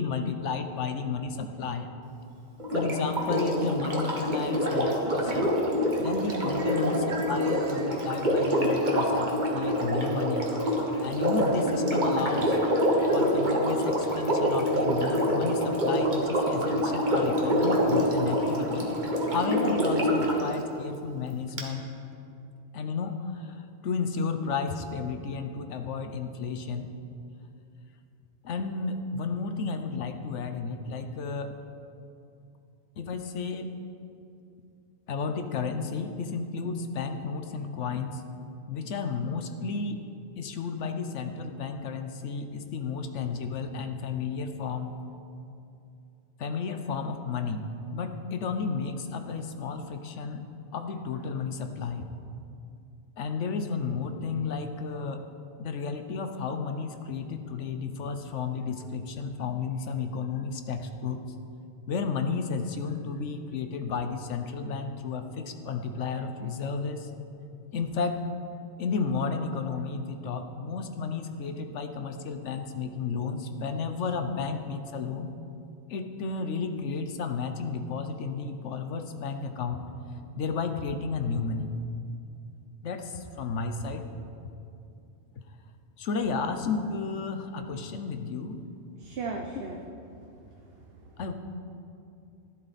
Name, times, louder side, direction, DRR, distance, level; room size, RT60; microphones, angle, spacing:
voice 1, 0.0-1.9 2.7-5.5 6.0-10.5 11.0-12.6 13.1-18.9 19.3-21.9 22.7-26.9 28.4-31.5 33.0-33.7 35.1-38.2 38.7-40.0 40.4-44.9 46.4-47.6 47.9-50.5 50.7-52.1 53.2-55.2 55.6-61.2 61.9-67.1 67.7-68.2 68.8-75.3 75.9-79.8 80.4-81.7 82.8-84.0 86.0-88.6 91.2-91.3, left 5 dB, 85° left, 7 dB, 1.2 m, -32 dB
Sink (filling or washing), 2.6-20.4 21.6-21.7, equal, 40° right, 1.5 m, -26 dB
voice 2, 6.1-8.0 86.3-86.4 89.0-89.8 90.4-91.1, right 4 dB, 60° right, 0 dB, 1.0 m, -40 dB
13.0 x 11.5 x 4.2 m, 2.6 s
omnidirectional pair, 1.2 m